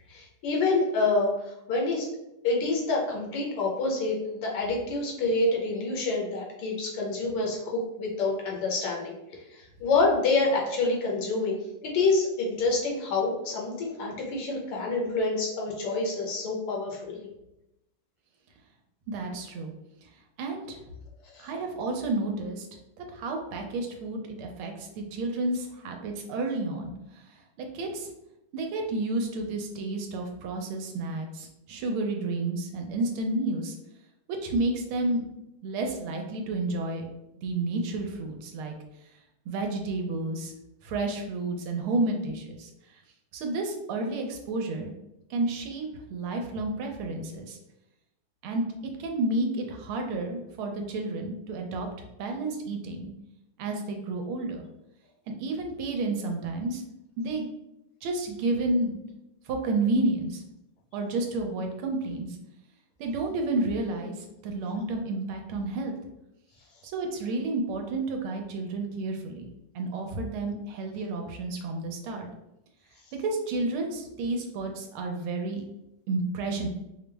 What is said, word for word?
Even uh, when is it is the complete opposite, the additives create an illusion that keeps consumers hooked without understanding what they are actually consuming. It is interesting how something artificial can influence our choices so powerfully. That's true. And I have also noticed that how packaged food it affects the children's habits early on. Like kids, they get used to this taste of processed snacks, sugary drinks, and instant meals, which makes them less likely to enjoy the natural fruits like vegetables, fresh fruits, and homemade dishes. So, this early exposure can shape lifelong preferences, and it can make it harder for the children to adopt balanced eating as they grow older. And even parents sometimes, they just give in for convenience or just to avoid complaints. They don't even realize the long term impact on health. So it's really important to guide children carefully and offer them healthier options from the start, because children's taste buds are very impression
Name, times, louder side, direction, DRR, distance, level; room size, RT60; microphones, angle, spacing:
voice 1, 0.1-2.1 2.4-17.3 21.2-21.5, left 3 dB, 85° left, -1 dB, 1.9 m, -27 dB
voice 2, 19.1-19.7 20.4-20.8 21.4-22.7 23.0-28.1 28.5-33.8 34.3-35.3 35.6-37.1 37.4-38.7 39.5-40.5 40.8-42.7 43.3-44.9 45.3-47.6 48.4-48.6 49.0-51.9 52.2-53.1 53.6-54.6 55.4-56.8 57.2-57.5 58.0-59.0 59.5-60.4 60.9-62.3 63.0-66.0 66.8-69.5 69.7-72.3 73.1-75.6 76.1-76.7, right 2 dB, 80° right, 3 dB, 1.5 m, -31 dB
5.1 x 2.0 x 3.3 m, 0.88 s
omnidirectional pair, 2.4 m